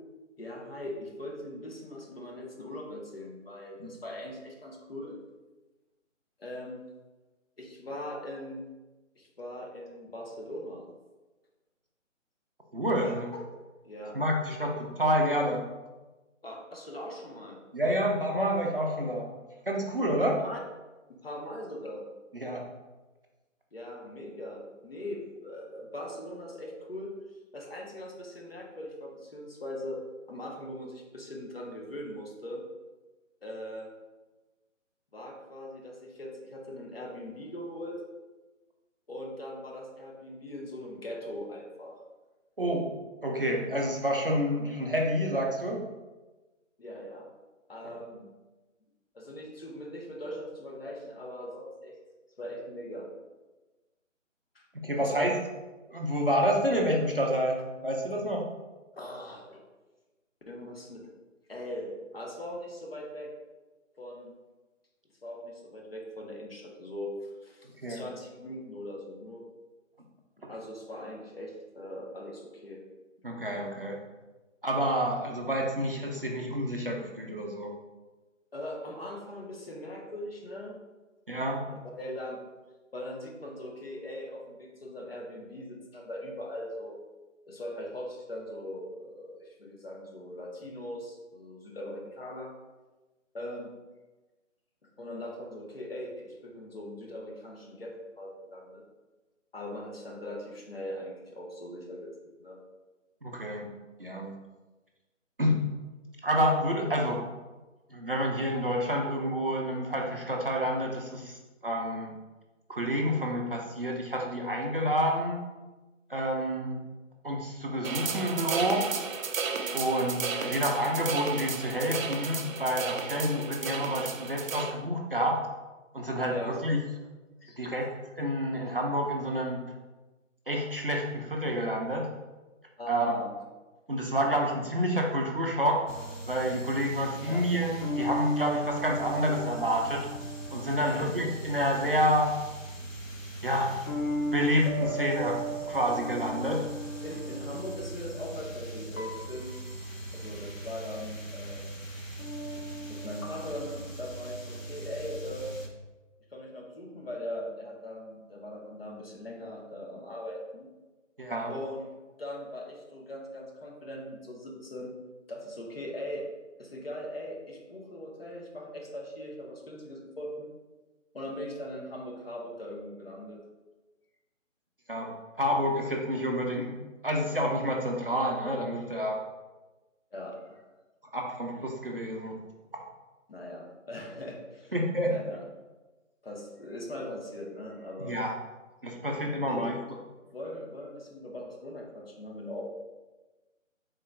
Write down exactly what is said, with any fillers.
Ja, hi. Ich wollte dir ein bisschen was über meinen letzten Urlaub erzählen, weil das war eigentlich echt ganz cool. Ähm, ich war in, ich war in Barcelona. Cool. Ich Ja. mag die Stadt total gerne. Ah, warst du da auch schon mal? Ja, ja, ein paar Mal war ich auch schon da. Ganz cool, Ein paar oder? Mal? Ein paar Mal sogar. Ja. Ja, mega. Nee, äh, Barcelona ist echt cool. Das Einzige, was ein bisschen merkwürdig war, beziehungsweise am Anfang, wo man sich ein bisschen dran gewöhnen musste, äh, war quasi, dass ich jetzt, ich hatte einen Airbnb geholt und dann war das Airbnb in so einem Ghetto einfach. Oh, okay. Also es war schon, schon heavy, sagst du? Ja, ja. Ähm, also nicht zu, mit, nicht mit Deutschland zu vergleichen, aber sonst echt, es war echt mega. Okay, was heißt, wo war das denn? In welchem Stadtteil? Weißt du das noch? Ah, irgendwas mit L. Aber es war auch nicht so weit weg von, es war auch nicht so weit weg von der Innenstadt, so Okay. zwanzig Minuten oder so. Nur, also es war eigentlich echt äh, alles okay. Okay, okay. Aber, also war jetzt nicht, hast du dich nicht unsicher gefühlt oder so? Äh, am Anfang ein bisschen merkwürdig, ne? Ja? Weil dann, weil dann sieht man so, okay, ey, auf dem Weg zu unserem Airbnb sitzen dann da überall so, es waren halt hauptsächlich dann so, äh, ich würde sagen, so Latinos, so Südamerikaner. Ähm, und dann dachte man so, okay, ey, ich bin in so einem südamerikanischen Ghetto quasi gelandet. Aber man hat sich dann relativ schnell eigentlich auch so sicher gefühlt, ne? Okay, ja. Aber würde, also, wenn man hier in Deutschland irgendwo in einem falschen Stadtteil landet, das ist ähm, Kollegen von mir passiert. Ich hatte die eingeladen, ähm, uns zu besuchen so und denen auch angeboten, denen zu helfen bei der Stellensuche. Die haben aber selbst auch gebucht gehabt und sind halt Ja. wirklich direkt in, in Hamburg in so einem echt schlechten Viertel gelandet. Ähm, Ah, und es war, glaube ich, ein ziemlicher Kulturschock, weil die Kollegen aus Indien, die haben, glaube ich, was ganz anderes erwartet und sind dann wirklich in einer sehr, ja, belebten Szene quasi gelandet. in, in Hamburg ist mir das auch halt passiert. So, ich bin, also ich war dann äh, mit meinem Vater dann dabei, so, okay, ey, äh, ich komme dich mal besuchen, weil der, der hat dann, der war dann da ein bisschen länger äh, am Arbeiten. Ja, Und dann war ich so ganz, ganz confident mit so siebzehn, dachte ich so, okay, ey, ist egal, ey, ich buche Hotel, ich mache extra hier, ich habe was Günstiges gefunden. Und dann bin ich dann in Hamburg-Harburg da irgendwo gelandet. ja. Harburg ist jetzt nicht unbedingt, also es ist ja auch nicht mal zentral, ne? Dann ist der Ja, ab vom Fluss gewesen. naja. Naja, das ist mal passiert, ne? Aber Ja, das passiert immer nee, mal. wollen wir, wollen wir ein bisschen über Barcelona quatschen, haben wir noch.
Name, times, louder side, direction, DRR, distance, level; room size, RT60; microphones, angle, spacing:
voice 1, 0.4-5.2 6.4-6.8 7.6-8.7 9.2-10.9 13.3-13.4 13.8-14.2 14.6-14.7 16.4-17.6 20.4-20.6 21.1-22.1 23.7-27.1 27.5-32.6 33.4-33.9 35.1-38.0 39.1-42.0 46.8-47.3 47.7-48.2 49.1-52.0 52.4-53.1 54.5-54.6 55.0-55.4 58.9-59.6 60.5-61.1 61.5-63.3 64.0-64.3 65.2-69.5 70.4-72.8 78.5-80.8 81.7-82.4 82.9-87.0 87.5-92.6 93.3-93.7 94.8-98.8 99.5-102.1 102.4-102.6 123.1-123.2 126.3-126.6 127.4-127.7 132.8-133.3 137.2-137.4 140.7-141.1 144.8-145.0 147.0-149.6 150.1-151.7 152.9-155.6 156.3-160.7 161.5-165.0 165.3-166.2 166.6-170.5 171.1-173.4 180.1-180.6 183.3-184.8 185.1-185.4 186.2-188.1 189.4-189.7 190.2-192.7, left 1 dB, 50° left, 0 dB, 0.8 m, -40 dB
voice 2, 12.7-13.3 14.1-15.6 17.7-19.3 19.7-20.3 22.3-22.7 42.6-42.9 43.2-45.8 54.8-55.3 55.9-58.4 67.8-68.1 73.2-74.0 74.6-77.7 81.3-81.6 103.2-103.7 104.0-104.3 105.4-105.6 106.2-107.2 107.9-111.4 111.6-112.1 112.7-115.4 116.1-116.8 117.2-118.8 119.7-125.4 125.9-126.8 127.6-127.9 128.2-129.6 130.5-132.1 132.9-133.1 133.9-135.8 136.3-140.1 140.5-142.3 143.4-143.8 144.3-145.4 145.7-146.7 161.2-161.5 174.9-176.7 177.0-179.2 181.1-182.4 182.7-182.8 184.7-185.2 188.0-188.3 188.8-189.7, equal, 45° right, 0 dB, 0.5 m, -28 dB
sound 1, 117.8-124.7, right 5 dB, 85° right, 0.6 m, -34 dB
sound 2, 135.9-155.7, right 1 dB, 80° left, 0.9 m, -37 dB
3.8 x 2.2 x 4.2 m, 1.2 s
hypercardioid pair, 175°, 39 cm